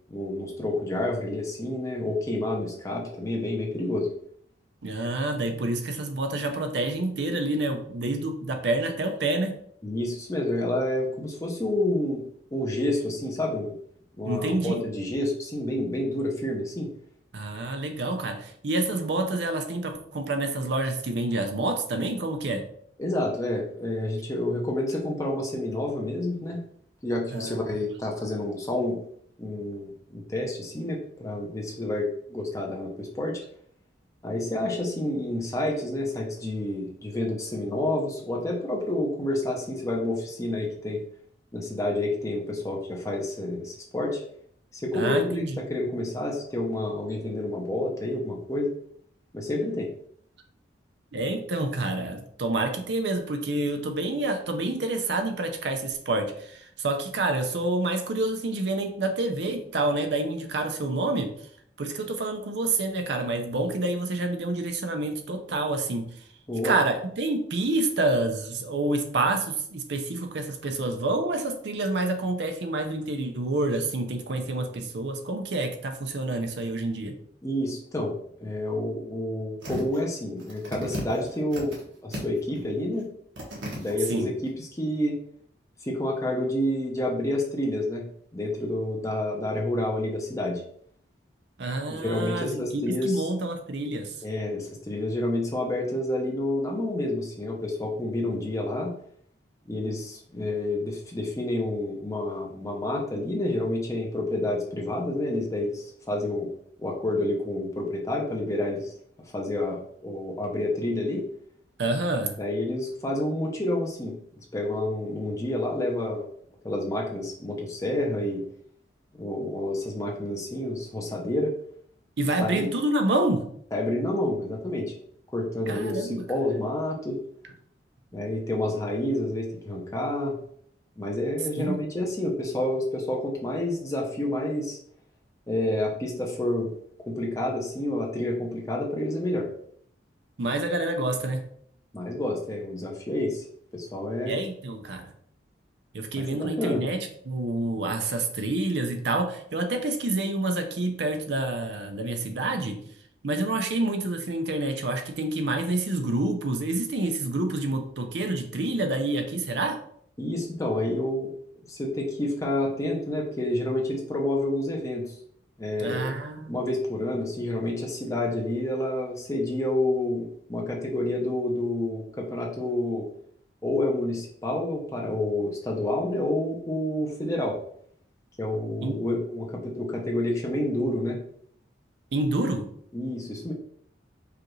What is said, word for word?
no- nos troncos de árvore ali assim, né? Ou queimar no escape também é bem, bem perigoso. Ah, daí por isso que essas botas já protegem inteira ali, né? Desde o, da perna até o pé, né? Isso, isso mesmo. Ela é como se fosse um, um gesso, assim, sabe? Uma bota Entendi. de gesso, assim, bem, bem dura, firme, assim. Ah, legal, cara. E essas botas, elas têm pra comprar nessas lojas que vendem as motos também? Como que é? Exato, é. É, a gente, eu recomendo você comprar uma semi-nova mesmo, né? Já que você vai Ah, estar fazendo só um, um, um teste, assim, né? Pra ver se você vai gostar da, do esporte. Aí você acha, assim, em sites, né? Sites de, de venda de seminovos, ou até próprio conversar, assim, você vai numa oficina aí que tem, na cidade aí que tem um pessoal que já faz esse, esse esporte. Você ah, comenta ali que está entendi. querendo começar, se tem uma, alguém vendendo uma bota aí, alguma coisa. Mas sempre tem. É, então, cara, tomara que tenha mesmo, porque eu tô bem, tô bem interessado em praticar esse esporte. Só que, cara, eu sou mais curioso assim de ver na, na T V e tal, né? Daí me indicaram o seu nome, por isso que eu tô falando com você, né, cara? Mas bom que daí você já me deu um direcionamento total, assim. E, Boa. cara, tem pistas ou espaços específicos que essas pessoas vão, ou essas trilhas mais acontecem mais no interior, assim, tem que conhecer umas pessoas? Como que é que tá funcionando isso aí hoje em dia? Isso, então, é, o, o comum é assim, né, cada cidade tem o, a sua equipe ali, né? Daí essas Sim. equipes que ficam a cargo de, de abrir as trilhas, né? Dentro do, da, da área rural ali da cidade. Geralmente Ah, as essas equipes que trilhas, montam as trilhas. é, essas trilhas geralmente são abertas ali no, na mão mesmo, assim, né? O pessoal combina um dia lá e eles é, def- definem um- uma, uma mata ali, né? Geralmente é em propriedades privadas, né? Eles daí eles fazem o, o acordo ali com o proprietário para liberar eles a fazer a, o, abrir a trilha ali. Aham. Daí eles fazem um mutirão assim. Eles pegam lá num, num dia lá, leva aquelas máquinas motosserra e ou, ou essas máquinas assim, os roçadeira, E vai abrir sai, tudo na mão? sai abrindo na mão, exatamente. Cortando ali os Caramba, cipós, os cara. matos, né? E tem umas raízes, às vezes tem que arrancar. Mas é, Sim. geralmente é assim, o pessoal, o pessoal quanto mais desafio, mais é, a pista for complicada, assim, ou a trilha complicada, para eles é melhor. Mas a galera gosta, né? Mais gosta, é, o desafio é esse. O pessoal E é, aí, então, cara? Eu fiquei mas é vendo na bacana. internet o- essas trilhas e tal. Eu até pesquisei umas aqui perto da, da minha cidade, mas eu não achei muitas assim na internet. Eu acho que tem que ir mais nesses grupos. Existem esses grupos de motoqueiro, de trilha daí aqui, será? E isso, então, aí eu, você tem que ficar atento, né? Porque geralmente eles promovem alguns eventos. É, Ah, uma vez por ano, assim, geralmente a cidade ali, ela cedia o, uma categoria do, do campeonato, ou é o municipal, ou, para, ou estadual, né? Ou o federal, que é o, en- o- uma, cap- uma categoria que chama Enduro, né? enduro? Isso, isso mesmo.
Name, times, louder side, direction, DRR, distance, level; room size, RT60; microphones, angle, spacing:
voice 1, 0.1-4.1 9.8-12.2 12.5-13.7 14.2-16.9 23.0-26.6 27.0-29.0 29.4-33.4 34.2-41.0 41.5-44.2 44.7-48.7 49.3-49.9 66.5-66.7 77.4-81.7 82.0-83.1 83.7-85.2 85.8-88.1 88.3-90.6 91.9-93.2 94.2-98.9 99.7-106.5 106.8-108.9 109.3-111.3 112.4-114.2 114.5-116.3 116.6-118.4 119.2-121.5 122.4-122.7 123.7-124.9 125.3-127.2 128.1-130.3 131.0-134.8 135.5-136.7 137.1-139.5 141.9-143.4 143.7-144.4 146.2-146.8 160.2-161.3 161.7-165.0 165.6-166.1 166.5-173.1 173.6-177.6 178.4-181.2 182.9-183.5, left 1 dB, 15° left, -1 dB, 0.7 m, -29 dB
voice 2, 4.8-9.6 14.2-14.8 17.3-22.6 27.3-27.6 44.9-45.6 51.1-61.3 61.8-66.1 66.6-77.2 84.1-84.3 91.6-94.2 111.8-112.4 122.2-123.4 125.7-126.2 131.6-131.8 140.4-141.4 144.3-145.1 145.9-152.8 153.2-159.8 165.8-166.6 178.8-179.0 182.1-182.6, right 2 dB, 65° right, 5 dB, 0.6 m, -28 dB
sound 1, 79.6-80.0 80.4-81.8 82.1-82.6 82.9-83.0 83.4-83.9 84.5-84.6, equal, 90° right, 1.2 m, -36 dB
4.9 x 2.5 x 3.1 m, 0.63 s
head